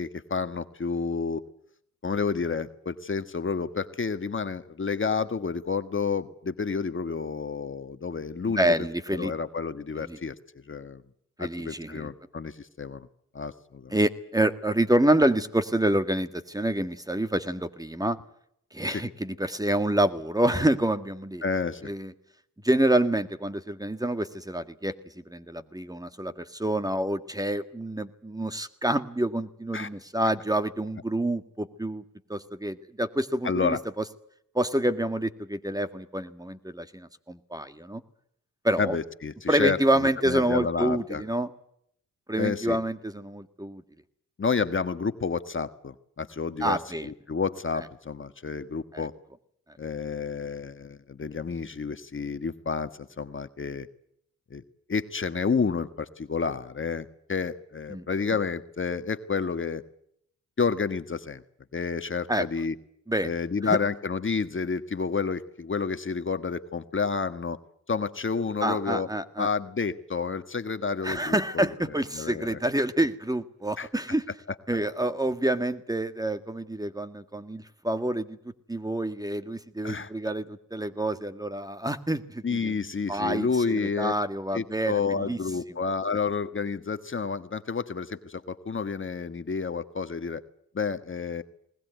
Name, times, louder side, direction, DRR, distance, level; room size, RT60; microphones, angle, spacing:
voice 1, 0.0-1.4 2.0-10.4 10.7-11.0 11.4-13.1 13.3-14.0 18.9-19.0 21.4-21.9 29.7-29.9 33.4-33.8 38.8-41.2 42.4-42.8 44.4-49.1 49.8-53.9 54.5-54.6 54.9-59.8 60.6-61.4 61.7-62.7 63.2-67.6 67.9-69.1 69.4-71.7 72.1-72.6 73.8-73.9 79.8-80.1 82.4-84.1 84.5-90.4 90.7-91.4, left 5 dB, 35° left, 10 dB, 1.5 m, -30 dB
voice 2, 8.6-9.3 10.1-10.2 11.4-12.1 13.9-18.2 18.7-21.4 21.8-22.1 22.6-24.9 25.3-32.0 32.3-34.0 34.6-38.0 38.6-39.0 39.5-41.5 42.3-43.8 46.6-47.1 48.9-49.1 57.9-58.1 62.3-62.5 63.1-63.3 63.6-63.8 68.6-69.5 71.0-74.2 74.7-78.4 78.7-82.7 83.1-85.4, right 1 dB, 10° right, 11 dB, 1.8 m, -27 dB
20.5 x 20.0 x 9.3 m, 0.72 s
supercardioid pair, 60°, 35 cm